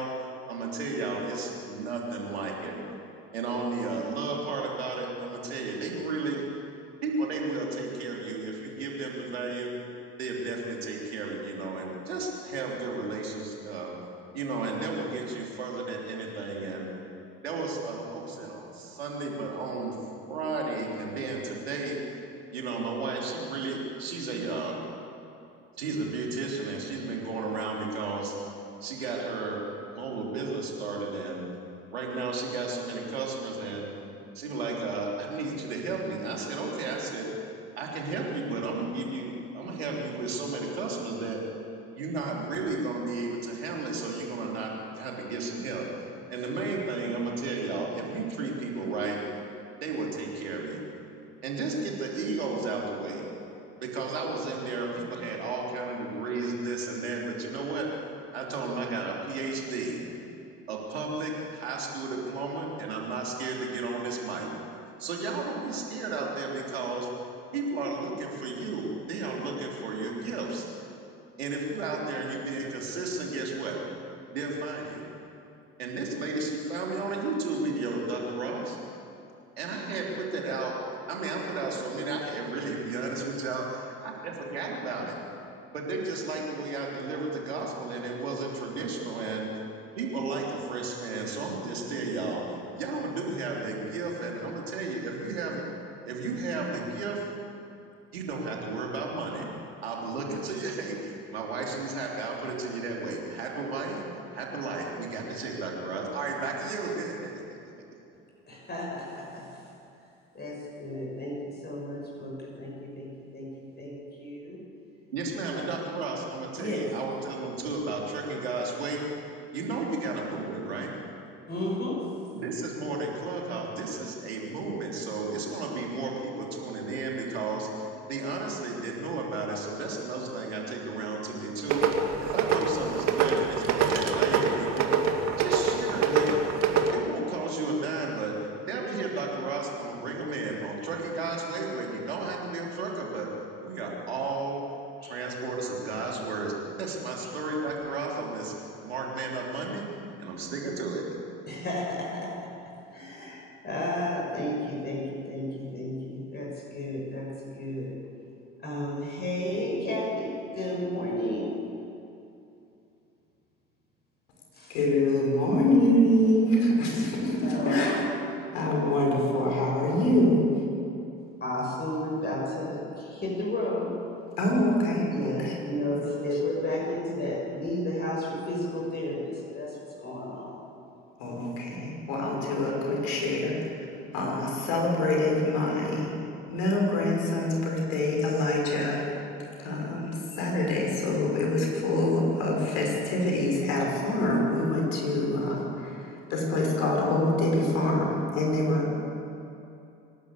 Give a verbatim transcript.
Imma tell y'all, it's nothing like it. And on the, uh, love part about it, Imma tell you, they really people, they will take care of you. If you give them the value, they'll definitely take care of you know, and just have good relations, uh, you know, and that will get you further than anything, and that was, uh, what was that, on Sunday? But on Friday and then today, you know, my wife, she really she's a, um she's a beautician, and she's been going around because she got her mobile business started, and right now she got so many customers, and she was like, uh, "I need you to help me." I said, "Okay." I said, "I can help you, but Imma give you Imma have you with so many customers that you're not really gonna be able to handle it, so you're gonna not have to get some help." And the main thing Imma tell y'all, if you treat people right, they will take care of you. And just get the egos out the way, because I was in there, people had all kind of degrees, this and that, but you know what? I told them I got a PhD, a public high school diploma, and I'm not scared to get on this mic. So y'all don't be scared out there, because people are looking for you. They are looking for your gifts. And if you out there and you being consistent, guess what? They'll find you. And this lady, she found me on a YouTube video, doctor Ross. And I had put that out. I mean, I put out so many, I had really, be honest with y'all, I had forgot about it. But they just liked the way I delivered the gospel, and it wasn't traditional, and people like a fresh man. So Imma just tell y'all, y'all do have that gift, and Imma tell you, if you have if you have the gift, you don't have to worry about money. I'll be looking to you. Hey, my wife, she's happy. I'll put it to you that way. Happy wife, happy life. We got the check, doctor Ross. All right, back to you. That's good. Thank you so much, Booker. Thank you, thank you, thank you, thank you. Yes, ma'am. And Uh, doctor Ross, I'm gonna tell you, yes. I was telling them too about trucking God's way. You know, you got a movement, right? Mm-hmm. This is more than Clubhouse. This is a movement. So it's gonna be more people tuning in, because they honestly didn't know about it. So that's another thing I take around to me too. If I know something is good and it's gonna add value to people, just share it with them. It won't cost you a dime, but they'll be here, doctor Ross. I'm gonna bring them in on Trucking God's Way, where you don't have to be a trucker, but we are all transporters of God's words. That's my story, doctor Ross, on this Mark Man Up Monday, and I'm sticking to it. Ah, thank you, thank you, thank you, thank you. That's good. That's good. Um, hey, Kathy. Good morning. Good morning. How are you? I'm wonderful. How are you? Awesome. We're about to hit the road. Oh, okay. Yeah, Okay. you know, it's it, we're back into that leave the house for physical therapy. So that's what's going on. Oh, okay. Well, I'll do a quick share. Um, I celebrated my middle grandson's birthday, Elijah, um, Saturday. So it was full of festivities at a farm. We went to uh, this place called Old Debbie Farm, and they were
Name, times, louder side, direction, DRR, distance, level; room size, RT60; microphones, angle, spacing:
voice 1, 0.0-2.8 3.3-6.4 7.0-9.7 10.2-13.9 14.3-16.9 17.4-20.0 20.3-22.0 22.5-24.8 25.8-28.3 28.8-29.6 29.9-31.4 31.9-33.9 34.3-37.3 37.8-41.4 41.9-49.2 49.8-50.8 51.4-53.2 53.8-57.9 58.3-60.0 60.7-64.5 65.0-67.1 67.5-70.7 71.4-73.8 74.3-75.0 75.8-78.8 79.6-80.8 81.1-85.2 85.7-89.5 90.0-95.6 96.0-97.2 98.1-99.5 99.8-104.0 104.3-107.6 115.1-119.1 119.5-120.9 122.3-136.4 136.9-143.3 143.6-144.6 145.0-149.8 150.2-151.0, right 3 dB, 90° right, -1 dB, 3.3 m, -33 dB
voice 2, 108.5-109.6 110.3-113.5 113.8-114.6 115.5-115.6 116.6-116.8 121.5-122.0 131.6-131.7 145.0-145.2 151.5-152.3 152.9-157.3 157.5-157.9 158.6-161.6 164.5-164.8 165.5-165.6 167.2-168.0 171.4-174.0 175.1-180.6 182.2-182.5 190.3-190.4, left 1 dB, 35° left, -3 dB, 6.7 m, -33 dB
Spring hammer, 131.7-136.9, right 6 dB, 65° right, 2.2 m, -25 dB
voice 3, 164.7-168.0 168.5-170.5 174.4-175.5 181.2-183.6 184.1-186.1 186.4-189.0 189.6-199.0, left 1 dB, 70° left, -1 dB, 6.0 m, -25 dB
26.5 x 12.5 x 8.5 m, 2.7 s
hypercardioid pair, 60°, 30 cm